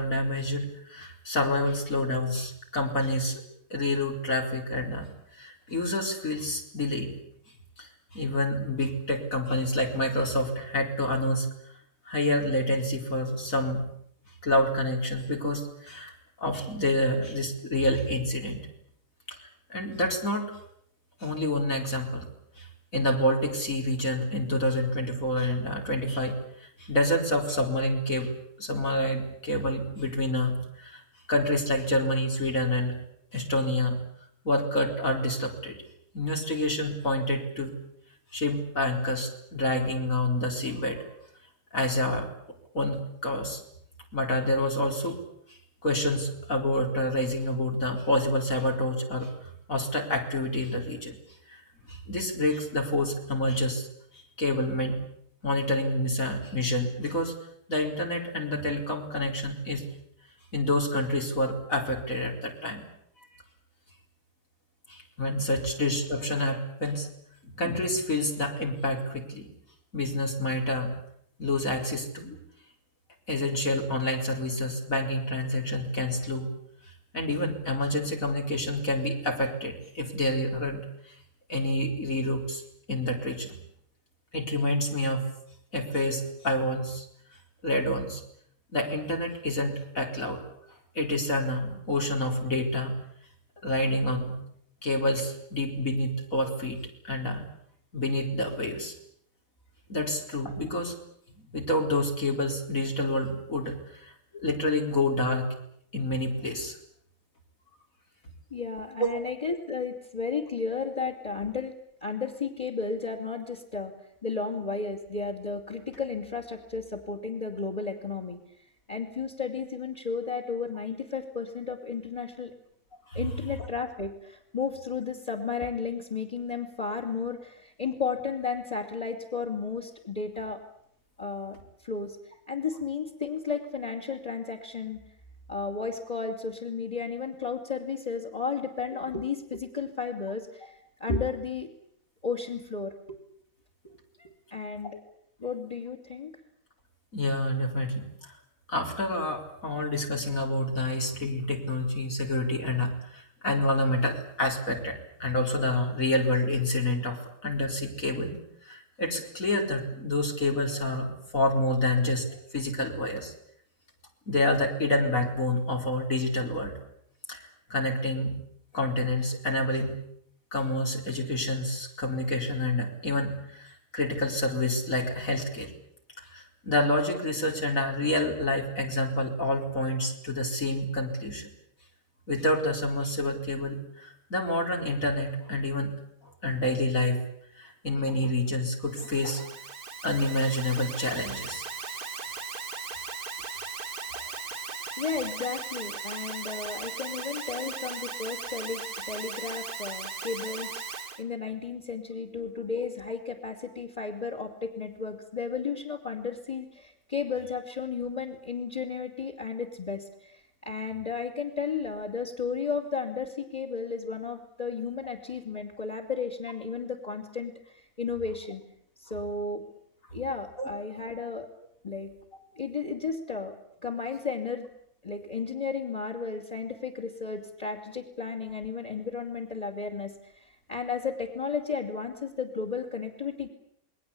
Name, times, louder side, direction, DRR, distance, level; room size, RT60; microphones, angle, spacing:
voice 1, 0.0-3.4 3.7-7.1 7.8-11.5 12.1-13.9 14.4-16.1 16.4-18.7 19.3-20.5 21.2-22.3 22.6-22.7 22.9-28.3 28.6-31.0 31.3-33.0 33.3-34.0 34.4-35.8 36.1-37.7 38.3-41.1 41.7-42.3 42.7-43.6 44.1-45.2 45.8-51.2 51.5-53.9 54.4-55.0 55.4-57.3 57.7-59.8 60.5-62.8 64.9-67.1 67.4-69.5 69.9-70.9 71.4-72.4 73.3-76.5 76.8-81.2 81.5-82.6 82.9-83.6 84.3-85.3 85.7-88.2 88.7-90.4 90.9-92.9 93.6-94.4 94.8-96.8 97.0-97.5 97.9-98.9 99.9-100.9 101.5-105.6 105.9-106.8 109.0-109.2 123.1-123.2 147.1-148.3 148.7-162.2 162.5-163.3 164.3-166.7 167.3-168.4 168.7-170.0 170.5-175.7 176.2-181.5 182.3-186.0 186.4-187.2 187.6-189.5 190.0-191.6 193.5-193.6 220.6-220.7, left 1 dB, 60° left, 1 dB, 4.7 m, -28 dB
voice 2, 108.5-111.7 112.0-114.0 114.2-118.4 118.9-122.5 123.1-130.6 131.2-131.6 131.8-135.0 135.5-141.7 142.2-143.2 143.8-145.0 145.4-146.4 195.0-218.6 219.0-219.6 220.1-221.5 221.8-222.1 222.5-223.5 223.8-224.7 225.0-233.5, left 5 dB, 25° left, 5 dB, 2.7 m, -33 dB
Alarm, 188.9-201.2, right 5 dB, 75° right, 2.3 m, -38 dB
28.5 x 21.0 x 8.5 m, 0.69 s
omnidirectional pair, 1.6 m